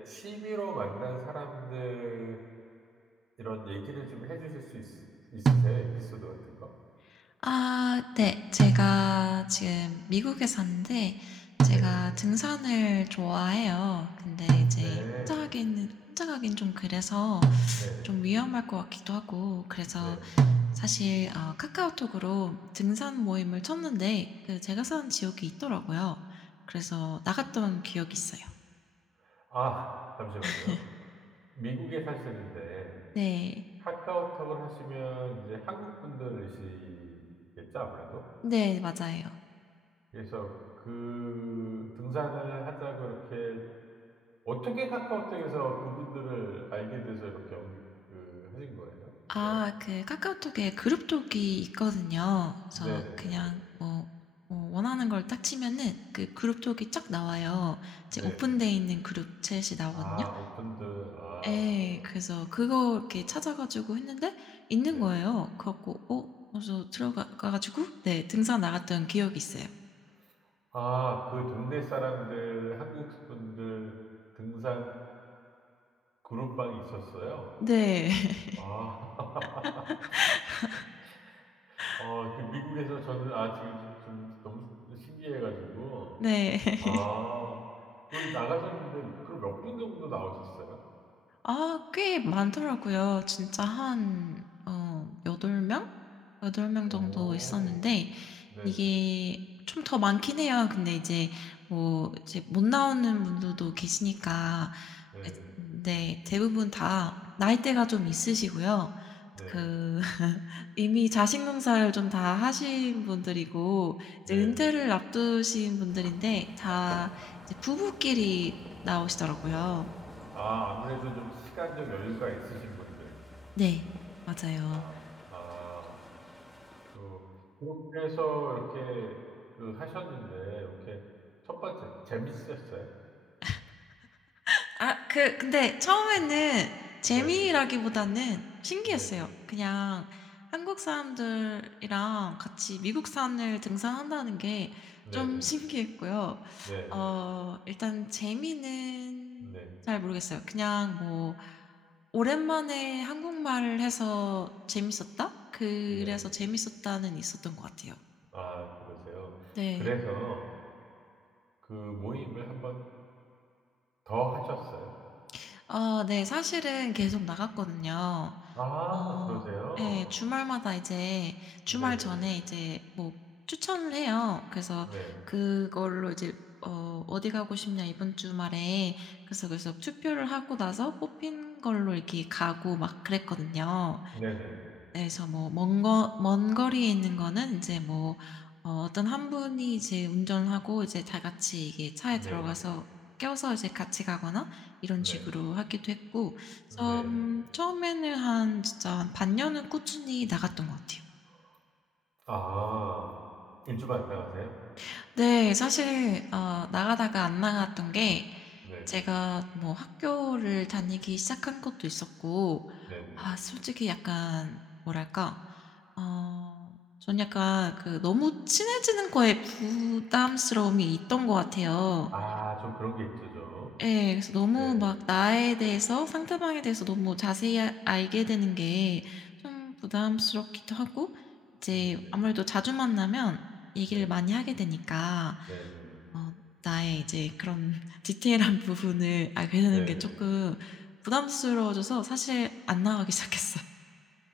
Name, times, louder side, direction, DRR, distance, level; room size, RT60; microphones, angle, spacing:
voice 1, 0.1-2.4 3.4-5.0 5.3-6.7 11.7-11.9 14.7-15.4 17.8-18.1 20.0-20.3 29.5-29.9 30.2-30.8 31.5-33.0 33.8-37.2 37.6-38.2 40.1-40.5 40.8-43.6 44.5-47.8 48.1-49.6 52.7-53.3 58.1-58.5 59.9-62.0 64.9-65.1 70.7-73.9 74.4-74.9 76.2-77.5 78.6-80.2 80.7-81.4 81.7-86.2 86.8-87.6 88.1-90.8 96.9-97.9 98.5-98.9 105.1-105.6 109.4-109.6 114.3-114.6 120.3-123.1 124.7-126.0 126.9-127.2 127.6-129.2 129.6-131.0 131.5-132.9 137.1-137.3 138.9-139.1 145.1-145.5 146.6-147.0 149.4-149.7 155.9-156.2 158.3-160.4 161.7-162.8 164.1-164.9 168.5-170.1 171.7-172.2 174.8-175.2 184.1-184.7 192.1-192.5 195.0-195.3 196.7-197.1 201.3-201.4 202.3-203.1 203.7-204.5 208.6-209.0 212.9-213.3 222.1-223.7 224.5-224.9 231.8-232.2 233.9-234.1 235.5-236.0 239.7-240.0, right 3 dB, 65° right, 1 dB, 2.1 m, -37 dB
sound 1, 5.5-6.2 8.6-9.3 11.6-12.4 14.5-15.2 17.4-18.2 20.4-21.2, right 5 dB, 45° right, 0.3 m, -26 dB
voice 2, 7.4-20.5 20.8-26.2 26.7-28.5 30.4-30.8 33.2-33.6 38.4-39.3 49.3-54.1 54.5-60.2 61.4-65.8 66.1-66.3 66.5-69.7 77.6-78.6 80.1-80.8 81.8-82.1 86.2-87.0 88.1-88.4 91.5-95.9 96.4-99.4 99.7-107.1 107.4-109.1 109.5-117.3 117.6-118.5 118.8-119.9 123.6-123.8 124.3-124.8 133.4-133.6 134.5-136.7 137.0-140.3 140.5-149.6 149.9-151.6 152.1-157.9 159.6-159.9 165.3-168.3 168.9-169.4 169.8-173.1 173.5-174.9 175.3-176.3 176.6-180.9 181.2-184.2 184.9-192.8 193.2-201.0 204.8-208.2 208.9-212.9 213.2-214.6 214.9-215.3 216.0-216.7 217.1-222.1 223.8-231.1 231.6-233.4 233.8-235.6 236.1-243.6, left 8 dB, 65° left, 10 dB, 0.4 m, -30 dB
sound 2, 115.9-127.0, left 1 dB, 10° left, 1.1 m, -49 dB
23.0 x 12.5 x 2.3 m, 2.4 s
cardioid pair, 90°, 0 cm